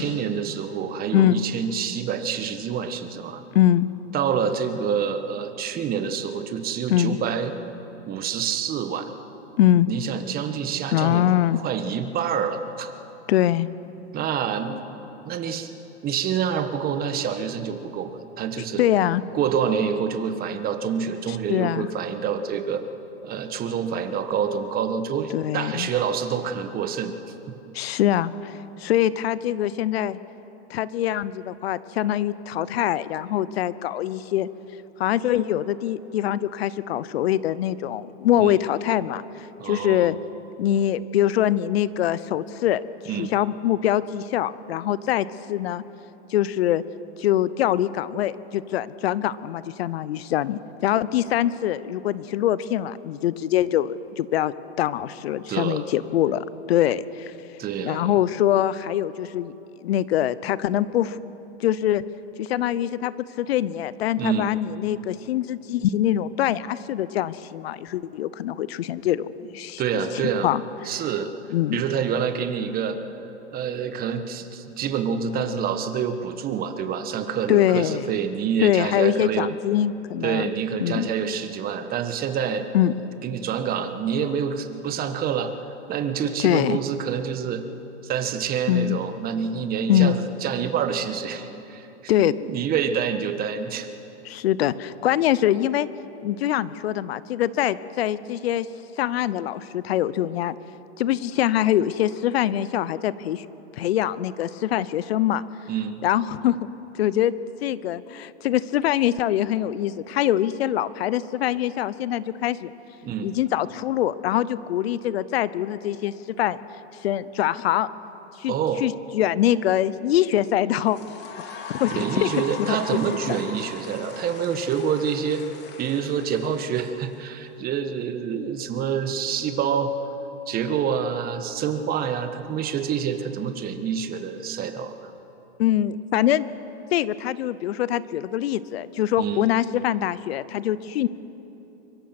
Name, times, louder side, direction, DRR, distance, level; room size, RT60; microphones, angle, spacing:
voice 1, 0.0-3.4 4.1-7.6 8.1-9.1 9.9-12.9 14.1-14.8 15.2-15.7 16.0-18.8 19.3-22.8 23.2-27.2 38.4-38.6 39.6-40.2 43.1-43.4 55.5-55.8 57.6-58.1 64.2-64.5 69.8-70.5 70.9-71.3 71.7-73.0 73.5-79.5 80.2-82.7 83.2-85.5 85.9-87.6 88.0-91.9 92.2-93.9 105.7-106.0 113.0-113.4 118.5-118.9 121.9-125.5 125.8-130.0 130.5-135.1 139.2-139.5, right 7 dB, 25° right, 8 dB, 1.6 m, -27 dB
voice 2, 3.5-3.9 6.9-7.2 9.6-9.9 10.9-11.6 13.3-13.7 18.8-19.2 21.5-21.9 25.3-25.9 27.7-30.2 30.7-34.5 35.0-39.2 39.6-40.2 40.6-42.8 43.1-45.8 46.3-46.8 47.2-57.3 57.8-59.5 59.8-61.2 61.6-62.0 62.4-69.3 69.5-70.0 70.4-70.6 71.5-71.8 77.5-78.1 78.6-80.5 80.8-81.1 82.7-82.9 86.4-86.8 88.7-89.0 89.9-90.2 92.1-92.3 94.2-95.9 96.2-98.7 99.0-100.6 101.0-103.4 103.8-105.4 106.0-106.7 107.0-107.3 107.6-112.7 113.2-116.6 117.0-117.9 118.4-118.5 118.8-121.0 121.7-122.3 122.7-123.0 123.3-123.4 135.6-136.4 136.9-141.1, left 12 dB, 60° left, 17 dB, 0.9 m, -23 dB
sound 1, 120.8-127.1, left 4 dB, 30° left, 2.9 m, -38 dB
24.0 x 23.5 x 6.1 m, 3.0 s
hypercardioid pair, 120°, 34 cm